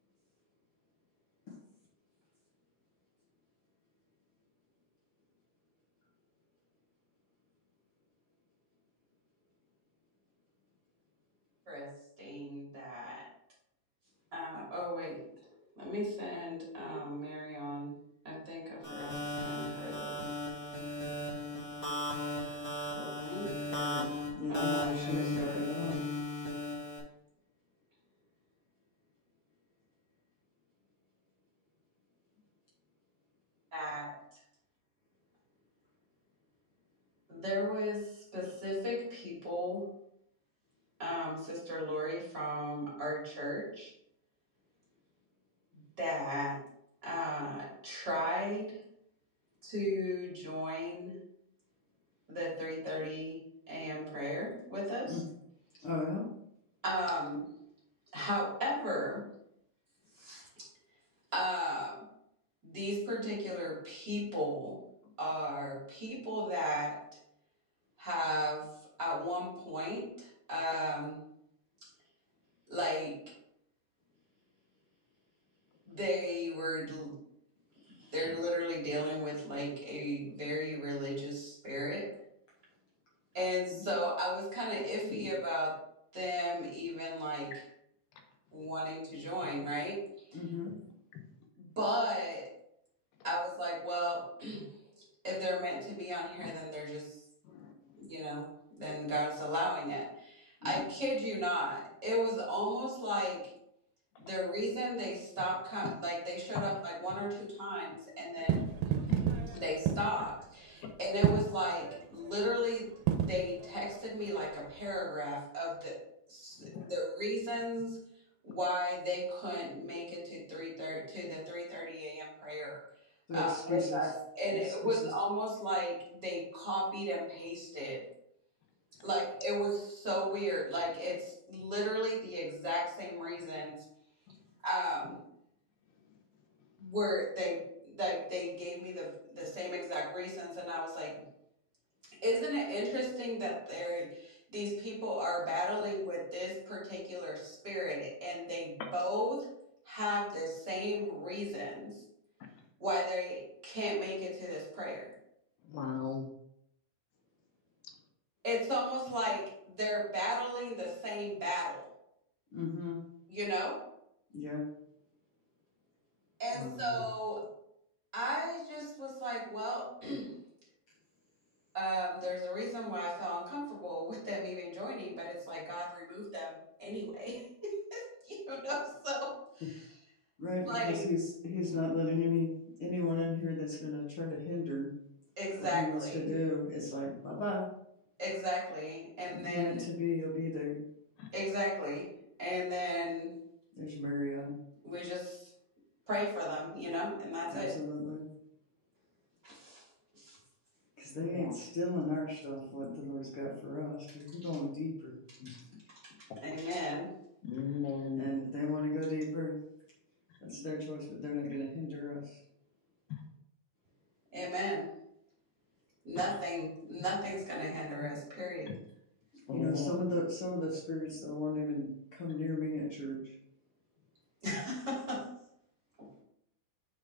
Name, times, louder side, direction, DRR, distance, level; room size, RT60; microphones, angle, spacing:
voice 1, 12.2-13.3 14.3-15.4 15.8-17.9 18.2-20.2 22.9-23.5 24.5-25.6 33.7-34.1 37.3-39.9 41.0-43.9 46.0-46.6 47.0-48.8 49.6-51.2 52.3-53.4 53.7-55.2 56.8-57.4 58.1-59.3 60.2-60.7 61.3-62.1 62.6-64.8 65.2-67.0 68.0-68.7 69.0-71.2 71.8-71.9 72.7-73.2 75.9-77.1 77.9-82.1 83.3-85.7 86.1-87.5 88.5-90.0 91.6-92.5 93.2-94.7 95.2-97.2 98.0-98.5 98.8-103.5 104.2-108.6 109.5-116.0 116.3-118.0 118.4-122.8 123.3-124.1 124.4-126.0 126.2-128.0 129.0-133.8 134.6-135.2 136.8-141.1 142.1-149.5 149.8-152.0 152.8-155.1 158.4-161.9 163.3-163.8 166.4-167.4 168.1-170.3 171.7-179.3 180.7-181.0 185.4-186.2 188.2-189.7 191.3-192.1 192.4-193.3 194.8-195.5 196.1-197.7 199.4-199.8 200.1-200.4 206.4-207.1 214.3-214.9 216.0-218.7 224.4-225.2 226.0-226.1, equal, 30° right, -5 dB, 2.7 m, -36 dB
sound 1, 18.8-27.0, left 1 dB, 30° left, 1.8 m, -37 dB
voice 2, 23.7-24.1 65.0-65.1 85.0-85.3 88.1-88.2 88.6-88.7 91.1-91.3 93.2-93.3 96.4-96.5 97.4-98.0 104.2-104.3 106.5-106.7 109.1-109.2 109.5-109.6 110.2-110.3 110.8-110.9 116.5-116.9 118.5-118.6 128.9-129.1 134.3-134.5 135.9-136.2 136.6-136.9 150.9-151.0 152.4-152.7 155.6-156.3 166.5-167.0 179.6-179.8 191.2-191.3 201.2-201.6 205.4-205.6 206.1-206.2 207.4-208.3 210.3-210.4 213.1-213.2 216.2-216.4 217.0-217.1 218.0-218.1 218.7-218.8 219.5-220.0, left 7 dB, 75° left, 4 dB, 2.8 m, -40 dB
voice 3, 24.3-26.1 55.0-55.2 55.8-56.3 78.0-78.2 83.7-83.9 90.3-90.8 100.6-100.8 123.3-124.1 124.5-125.1 162.5-163.0 164.3-164.7 180.4-184.9 185.6-187.7 189.3-190.8 193.7-194.6 197.5-198.3 201.0-205.2 208.2-209.6 210.4-212.4 219.3-223.4, left 3 dB, 60° left, -4 dB, 1.5 m, -36 dB
sound 2, 108.4-114.9, right 9 dB, 75° right, 2.7 m, -33 dB
6.8 x 6.6 x 3.7 m, 0.74 s
omnidirectional pair, 4.9 m